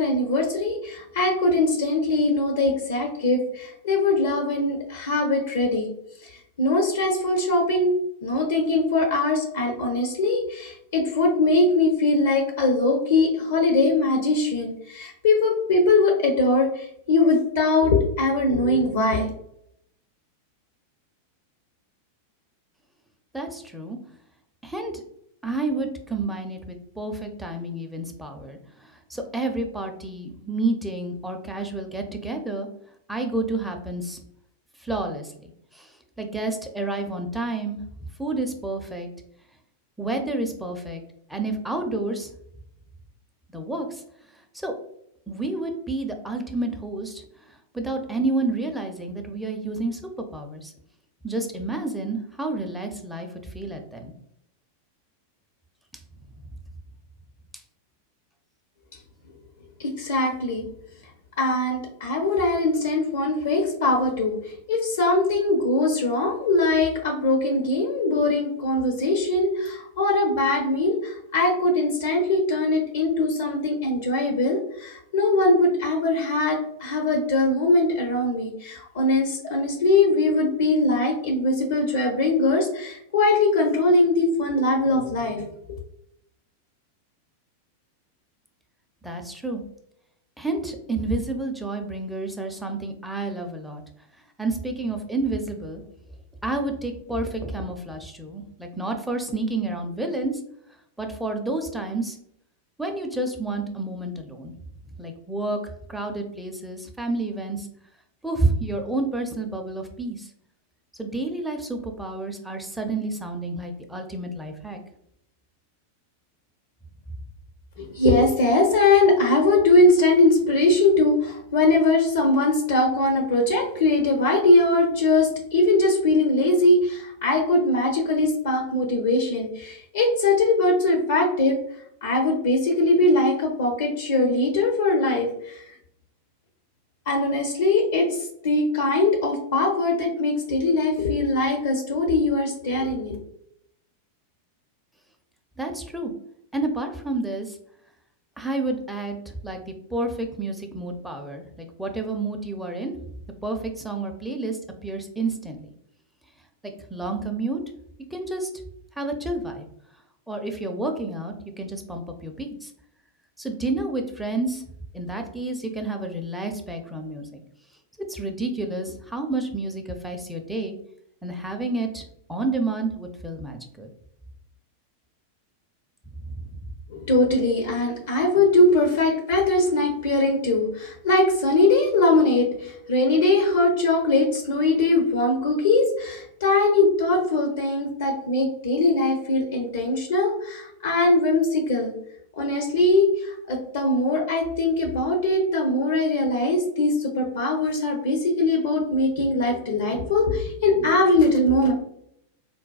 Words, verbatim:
anniversary, I could instantly know the exact gift they would love and have it ready. No stressful shopping, no thinking for hours, and honestly, it would make me feel like a low key holiday magician. People, people would adore you without ever knowing why. That's true. And I would combine it with perfect timing events power. So every party, meeting, or casual get together I go to happens flawlessly. Like guests arrive on time, food is perfect, weather is perfect, and if outdoors, the works. So we would be the ultimate host without anyone realizing that we are using superpowers. Just imagine how relaxed life would feel at then. Exactly. And I would add instant one fix power too. If something goes wrong, like a broken game, boring conversation, or a bad meal, I could instantly turn it into something enjoyable. No one would ever had have a dull moment around me. Honest, honestly, we would be like invisible joy bringers, quietly controlling the fun level of life. That's true. And invisible joy bringers are something I love a lot. And speaking of invisible, I would take perfect camouflage too. Like, not for sneaking around villains, but for those times when you just want a moment alone. Like work, crowded places, family events, poof, your own personal bubble of peace. So, daily life superpowers are suddenly sounding like the ultimate life hack. Yes, yes, and I would do instant inspiration too. Whenever someone's stuck on a project, creative idea, or just even just feeling lazy, I could magically spark motivation. It's subtle but so effective. I would basically be like a pocket cheerleader for life. And honestly, it's the kind of power that makes daily life feel like a story you are staring in. That's true. And apart from this, I would add like the perfect music mood power. Like whatever mood you are in, the perfect song or playlist appears instantly. Like long commute, you can just have a chill vibe. Or if you're working out, you can just pump up your beats. So dinner with friends, in that case, you can have a relaxed background music. So it's ridiculous how much music affects your day, and having it on demand would feel magical. Totally, and I would do perfect weather snack pairing too. Like sunny day, lemonade, rainy day, hot chocolate, snowy day, warm cookies. Tiny, thoughtful things that make daily life feel intentional and whimsical. Honestly, uh, the more I think about it, the more I realize these superpowers are basically about making life delightful in every little moment.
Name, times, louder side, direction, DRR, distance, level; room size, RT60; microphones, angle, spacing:
voice 1, 0.0-5.9 6.2-7.9 8.2-19.3 59.8-60.7 61.4-85.5 117.8-131.6 132.0-135.6 137.1-143.2 176.9-191.9 192.4-201.7, left 2 dB, 60° left, 2 dB, 0.5 m, -21 dB
voice 2, 23.3-24.0 24.6-24.9 25.4-32.7 33.1-34.2 34.8-37.8 38.2-39.1 40.0-41.0 41.3-42.3 43.5-44.0 44.3-44.7 45.3-47.2 47.5-50.0 50.3-50.7 51.2-54.1 56.4-56.5 89.0-89.6 90.4-93.8 94.4-95.8 96.4-100.4 101.0-102.2 102.8-104.5 105.0-107.7 108.2-110.3 111.0-114.8 145.6-146.1 146.5-147.6 148.4-149.2 149.4-153.0 153.4-155.7 156.6-157.6 158.1-158.5 159.0-159.7 160.3-162.7 163.4-164.6 164.9-167.4 168.1-170.7 171.2-172.0 172.3-173.9 176.2-176.6, right 2 dB, 5° right, 3 dB, 0.5 m, -30 dB
4.0 x 2.2 x 2.2 m, 0.74 s
figure-of-eight pair, 90°, 0 cm